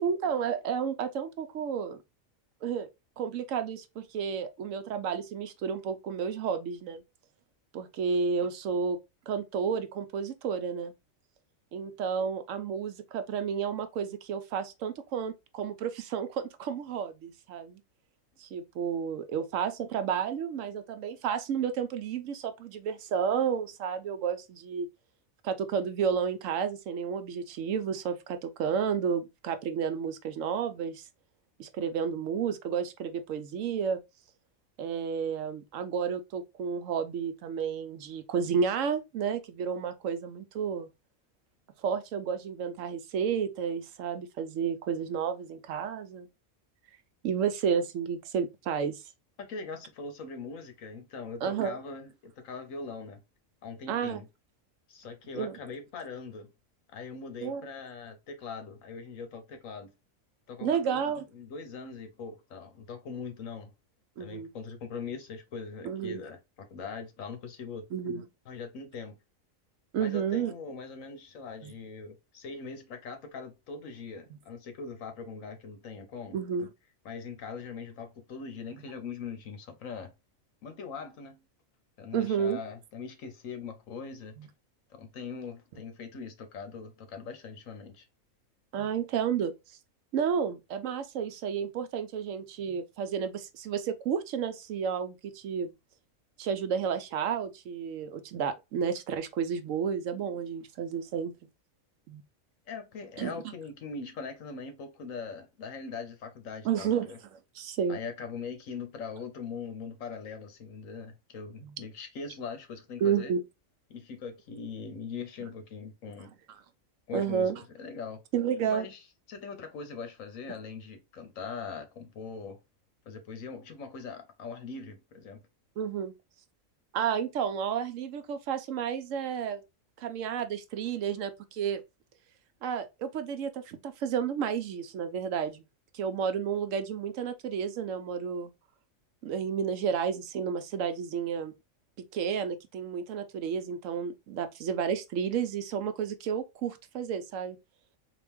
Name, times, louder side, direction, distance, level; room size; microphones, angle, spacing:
voice 1, 0.0-2.0 2.6-2.9 3.2-7.0 7.7-9.0 9.3-10.9 11.7-17.8 18.4-24.9 25.4-31.0 31.6-34.0 34.8-40.9 41.8-46.3 47.2-49.0 51.4-51.8 53.9-54.2 55.3-55.6 57.4-57.6 60.6-61.2 64.2-64.5 65.8-66.2 67.9-68.2 69.9-70.5 71.6-71.7 76.3-76.7 82.1-82.6 84.4-84.5 88.7-89.5 90.1-95.7 96.4-101.3 102.1-102.2 103.2-103.4 106.6-107.1 107.6-108.0 111.6-111.7 113.0-113.4 116.5-116.6 117.1-117.6 118.3-118.9 125.8-126.1 126.9-129.6 130.0-131.8 132.6-135.6 135.9-138.5 139.2-141.5 142.1-147.6, right 7 dB, 75° right, 0.9 m, -31 dB
voice 2, 49.4-53.2 53.6-54.3 54.9-56.5 56.9-59.9 60.5-63.7 64.2-66.4 66.7-67.9 68.5-69.2 70.0-76.4 77.0-80.1 80.6-81.4 82.0-84.4 84.9-88.1 102.7-107.2 107.9-113.3 113.9-116.3 117.1-118.2 118.7-119.0 119.3-122.6 123.1-125.4, left 5 dB, 75° left, 1.3 m, -41 dB
3.8 x 2.5 x 3.3 m
omnidirectional pair, 1.4 m